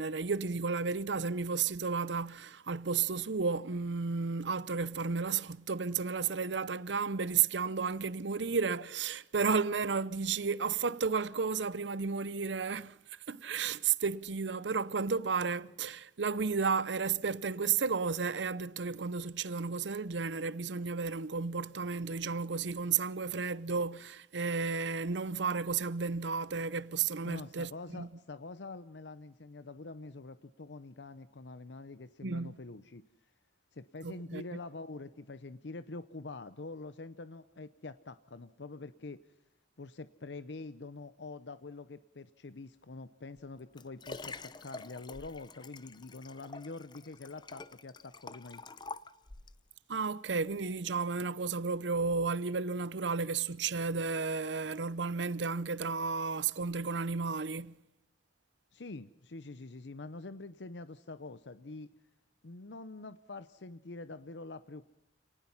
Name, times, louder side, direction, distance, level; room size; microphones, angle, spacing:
voice 1, 0.0-12.9 13.3-27.7 28.0-28.1 32.2-32.6 34.0-34.4 49.9-57.8, right 5 dB, 80° right, 0.7 m, -33 dB
voice 2, 27.2-33.0 33.7-39.2 39.8-48.6 58.7-61.9 62.4-64.8, left 3 dB, 75° left, 0.8 m, -45 dB
Liquid, 43.4-49.6 50.3-50.4, left 3 dB, 25° left, 0.8 m, -47 dB
29.0 x 19.0 x 5.7 m
head